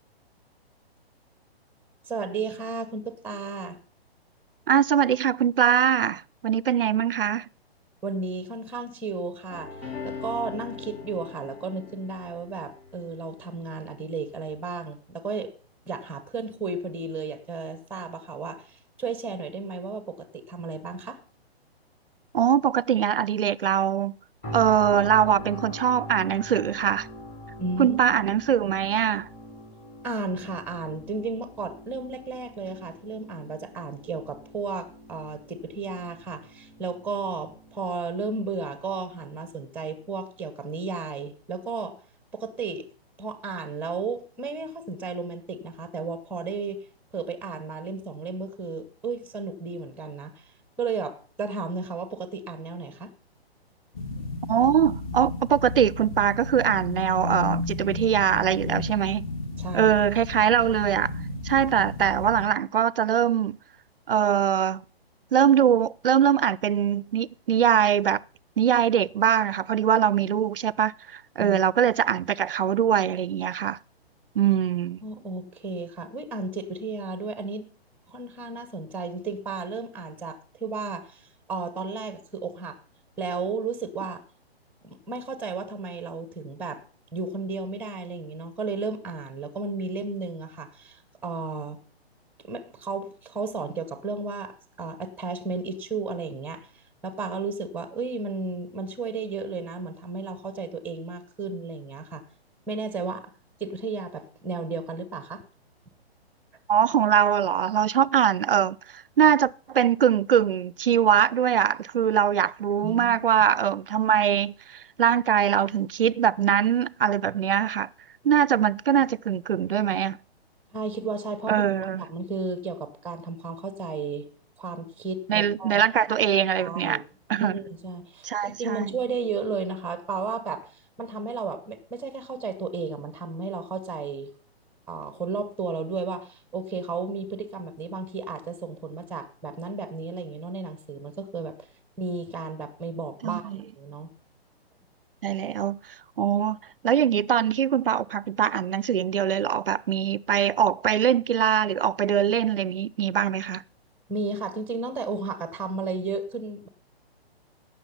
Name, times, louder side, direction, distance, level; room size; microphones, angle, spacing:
voice 1, 2.1-3.8 8.0-15.5 15.9-21.2 27.6-28.0 30.0-41.9 42.3-42.9 43.2-46.8 47.1-50.3 50.8-53.1 59.6-59.9 71.4-71.6 75.0-77.7 78.1-81.2 81.5-82.8 83.2-84.2 84.8-86.8 87.1-91.8 92.4-96.7 97.0-102.2 102.7-103.3 103.6-105.4 112.8-113.1 120.7-121.6 122.0-124.3 124.6-125.9 126.6-127.0 127.4-130.7 131.0-134.3 134.9-141.5 142.0-144.1 154.1-156.7, right 4 dB, 5° right, 0.8 m, -33 dB
voice 2, 4.7-7.5 22.3-24.1 24.5-27.1 27.8-29.3 54.5-59.3 59.7-61.2 61.4-63.6 64.1-64.8 65.3-68.2 68.6-73.8 74.4-75.0 106.7-117.9 118.2-120.2 121.5-122.0 125.3-127.0 127.3-127.6 128.2-128.9 143.2-143.6 145.2-145.8 146.2-146.6 146.8-153.6, right 9 dB, 60° right, 0.4 m, -22 dB
sound 1, 9.5-13.7 14.5-14.6, left 5 dB, 75° left, 5.4 m, -41 dB
sound 2, 24.4-39.4 39.9-40.1, equal, 20° left, 2.8 m, -43 dB
sound 3, 53.9-62.5, left 2 dB, 35° left, 2.2 m, -33 dB
15.5 x 6.2 x 5.5 m
figure-of-eight pair, 125°, 32 cm